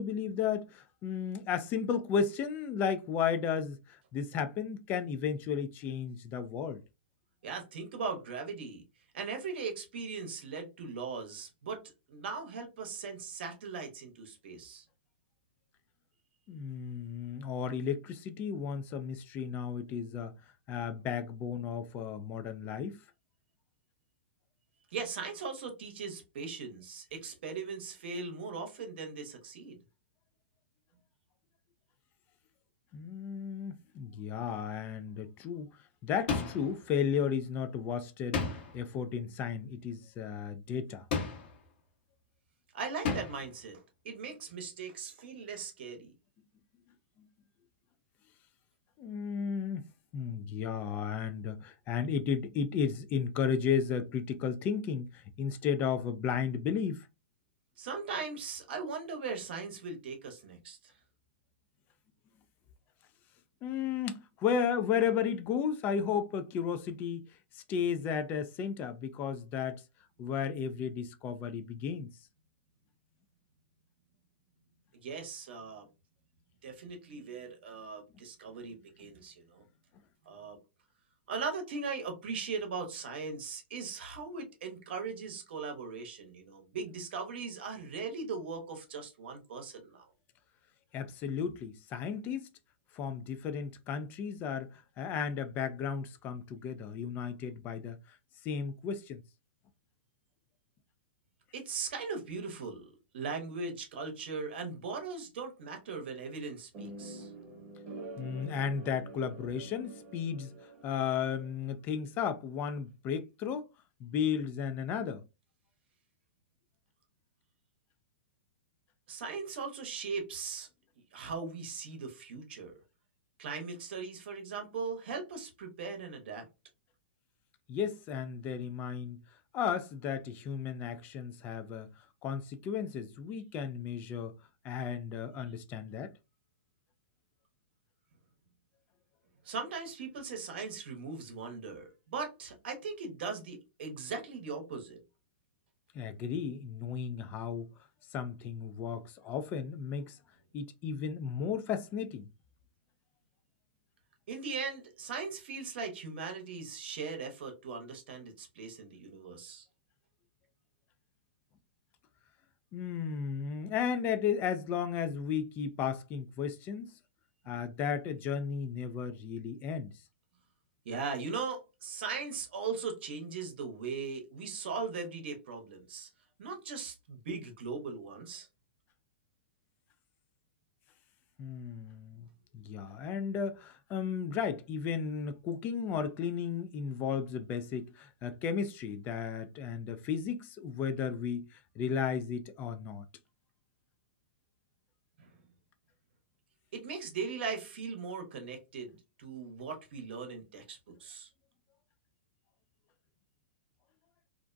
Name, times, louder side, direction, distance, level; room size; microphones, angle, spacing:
voice 1, 0.0-6.8 16.5-20.3 20.7-23.0 32.9-41.1 49.0-49.9 50.1-57.1 63.6-67.3 67.5-69.8 70.2-72.1 78.1-78.2 90.9-92.5 92.9-98.2 98.4-99.2 108.2-110.5 110.8-113.7 114.0-115.2 127.7-129.2 129.5-131.9 132.2-134.3 134.6-136.1 145.9-147.7 148.1-150.2 150.5-152.3 162.7-166.9 167.5-169.9 181.4-182.3 182.5-193.1, left 7 dB, 30° left, 0.4 m, -34 dB
voice 2, 7.4-8.8 9.1-11.8 12.1-14.8 24.9-29.8 42.7-46.1 57.8-60.9 75.0-75.9 76.6-79.6 80.3-80.6 81.3-90.1 101.5-107.3 119.1-120.7 121.1-122.8 123.4-126.5 139.4-145.0 154.3-159.6 170.8-176.1 176.4-178.5 195.2-195.3 196.7-201.3, right 5 dB, 65° right, 0.8 m, -39 dB
sound 1, 36.3-36.8 38.3-38.9 41.1-41.6 43.0-43.5, left 4 dB, 55° left, 0.9 m, -33 dB
sound 2, 106.7-111.9, right 2 dB, 30° right, 1.1 m, -47 dB
2.5 x 2.1 x 2.5 m
hypercardioid pair, 115°, 6 cm